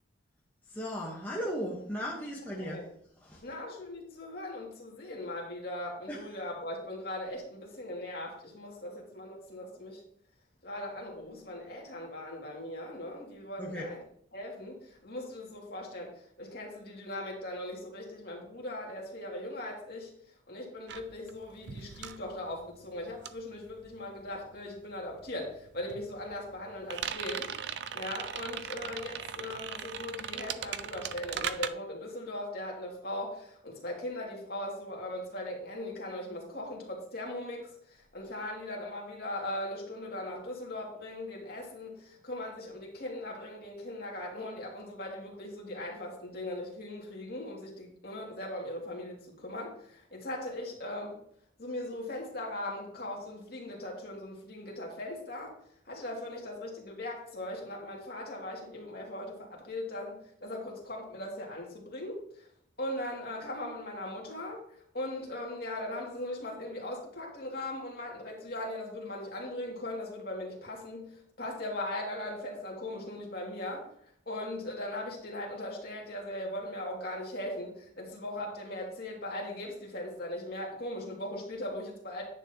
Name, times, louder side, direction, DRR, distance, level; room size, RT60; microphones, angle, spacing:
voice 1, 0.7-2.8 3.2-3.4 6.1-6.2 13.6-13.9, equal, 10° left, -4 dB, 1.3 m, -36 dB
voice 2, 2.5-2.9 3.4-10.0 10.6-14.0 14.3-16.1 16.4-20.1 20.5-27.5 27.9-51.2 51.6-55.5 55.9-62.5 62.8-64.6 64.9-71.1 71.4-73.8 74.3-82.2, left 1 dB, 50° left, -2 dB, 2.5 m, -39 dB
sound 1, 20.9-24.7 24.9-31.7, right 8 dB, 60° right, 0.4 m, -39 dB
10.0 x 8.9 x 3.0 m, 0.65 s
head